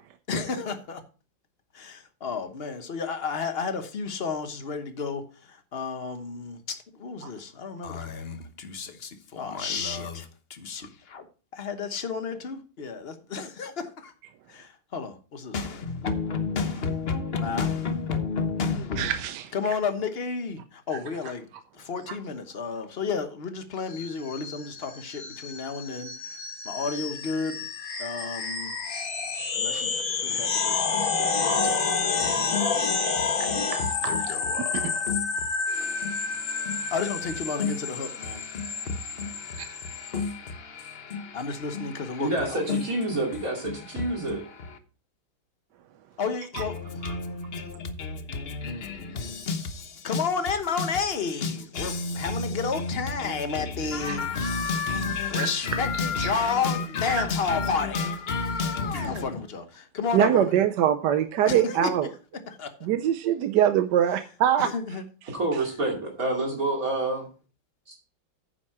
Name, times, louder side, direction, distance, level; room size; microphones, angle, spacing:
voice 1, 0.3-1.0 1.7-11.2 11.5-14.1 14.5-19.1 19.5-26.4 26.6-27.7 28.0-28.7 29.5-32.3 32.5-32.7 33.5-35.3 35.6-42.9 43.6-44.1 44.6-44.8 46.2-60.5 61.5-62.1 62.5-62.7 64.6-65.0, left 5 dB, 40° left, 1.1 m, -31 dB
voice 2, 19.0-19.5 22.1-22.2 29.7-29.9 33.7-34.3 34.7-34.9 39.6-39.7 46.6-46.7 47.0-47.1 54.1-54.2 55.3-55.5 56.2-56.3 57.1-57.2 60.1-62.1 62.8-64.7, right 10 dB, 70° right, 1.2 m, -24 dB
sound 1, 23.9-40.1, left 5 dB, 80° left, 2.8 m, -29 dB
voice 3, 42.2-44.4 65.3-67.3 67.9-68.0, right 2 dB, 45° right, 2.9 m, -28 dB
9.4 x 7.3 x 4.3 m
omnidirectional pair, 2.1 m